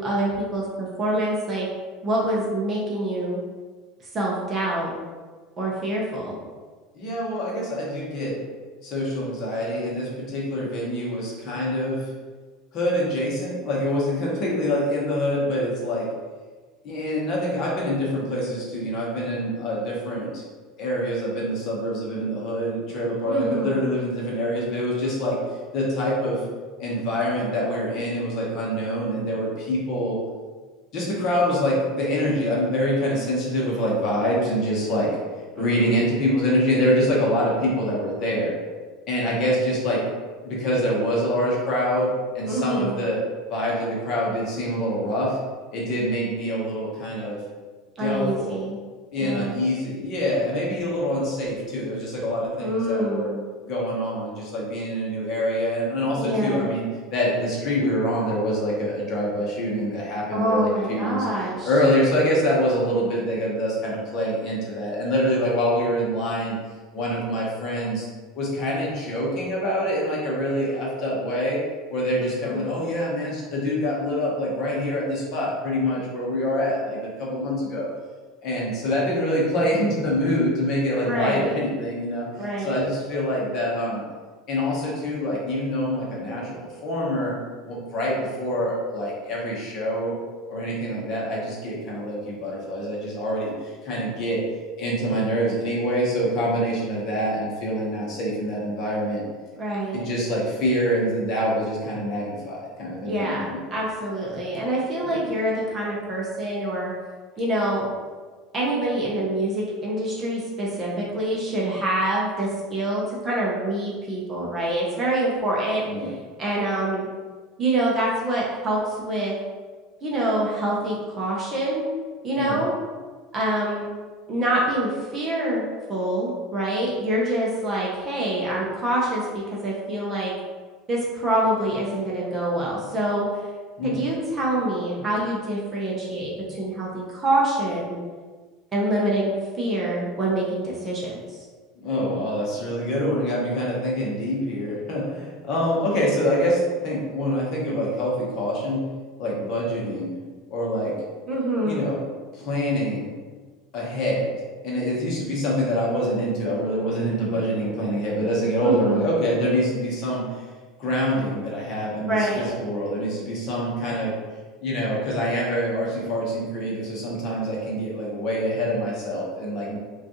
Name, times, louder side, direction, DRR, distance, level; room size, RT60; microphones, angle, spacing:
voice 1, 0.0-1.7 2.0-3.4 4.1-4.9 5.6-6.3 23.3-23.9 35.5-35.7 42.5-43.0 48.0-48.8 49.2-49.6 52.6-53.4 56.2-56.7 60.3-61.7 72.4-72.7 81.0-81.5 82.4-82.8 99.6-100.0 103.0-106.9 107.4-107.9 108.5-117.1 117.6-119.4 120.0-121.9 122.2-122.7 123.3-123.9 124.3-125.6 125.9-130.3 130.9-133.3 133.8-137.9 138.7-141.4 151.3-151.8 158.6-159.1 162.1-162.5, right 1 dB, 20° right, -4 dB, 0.6 m, -26 dB
voice 2, 6.9-8.4 8.8-12.1 12.7-16.1 16.8-20.4 20.8-25.4 25.7-26.4 26.8-30.2 30.9-35.1 35.6-38.5 39.1-40.0 40.4-43.2 43.5-45.4 45.7-47.4 48.0-48.6 49.1-53.3 53.6-56.8 57.1-61.3 61.6-66.6 66.9-68.1 68.4-71.6 71.9-77.9 78.4-82.3 82.6-84.0 84.5-87.3 87.6-90.1 90.5-94.4 94.8-99.2 99.9-103.6 105.0-105.2 115.8-116.1 122.4-122.6 133.8-134.0 141.8-148.8 149.2-150.1 150.5-150.9 151.6-152.0 152.3-153.1 153.7-154.3 154.6-160.3 160.8-164.1 164.6-169.8, equal, 35° left, -4 dB, 0.9 m, -25 dB
5.0 x 2.4 x 2.9 m, 1.4 s
cardioid pair, 175°, 0 cm